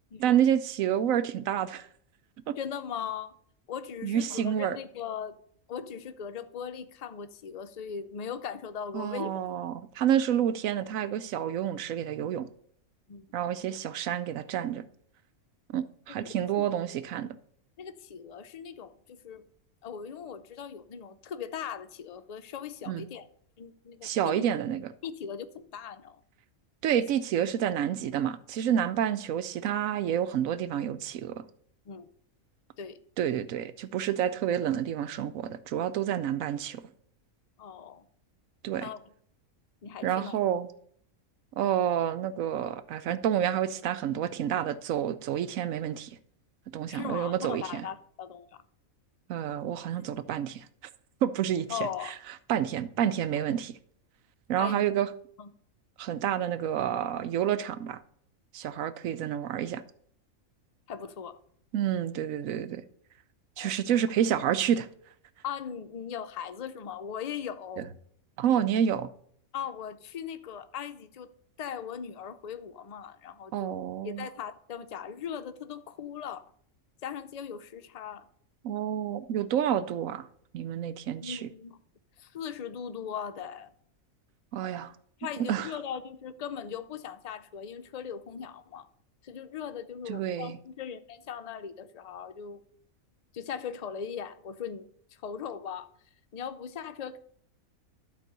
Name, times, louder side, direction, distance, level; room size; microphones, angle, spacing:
voice 1, 0.2-1.9 2.5-2.6 4.0-4.8 8.9-12.5 13.3-14.8 15.7-17.4 22.9-23.1 24.0-24.9 26.8-31.4 33.2-36.8 38.6-38.9 40.0-40.7 41.6-46.1 46.7-47.9 49.3-50.6 51.2-51.8 52.0-52.1 52.5-53.7 54.5-55.1 56.0-58.0 58.5-59.8 61.7-62.8 63.6-64.9 67.8-67.9 68.4-69.1 73.5-74.3 78.6-80.3 80.5-81.5 84.5-84.9 85.5-85.7 90.1-90.6, right 10 dB, 75° right, 1.0 m, -29 dB
voice 2, 2.6-3.3 3.7-5.4 5.7-9.3 13.1-13.3 16.1-16.8 17.8-19.4 19.8-23.3 23.6-24.4 25.0-26.2 31.9-32.1 32.8-33.0 37.6-38.0 38.8-39.0 39.8-40.4 46.9-48.5 50.0-50.1 51.7-52.1 54.6-54.8 55.4-55.5 59.3-59.4 60.9-61.4 63.6-63.8 65.4-67.9 69.5-71.3 71.6-73.8 74.0-76.4 77.0-78.3 81.2-81.8 82.2-83.7 85.2-88.9 89.2-92.6 93.3-94.9 95.2-95.9 96.3-97.2, left 7 dB, 75° left, 0.3 m, -39 dB
12.0 x 5.2 x 6.7 m
omnidirectional pair, 1.5 m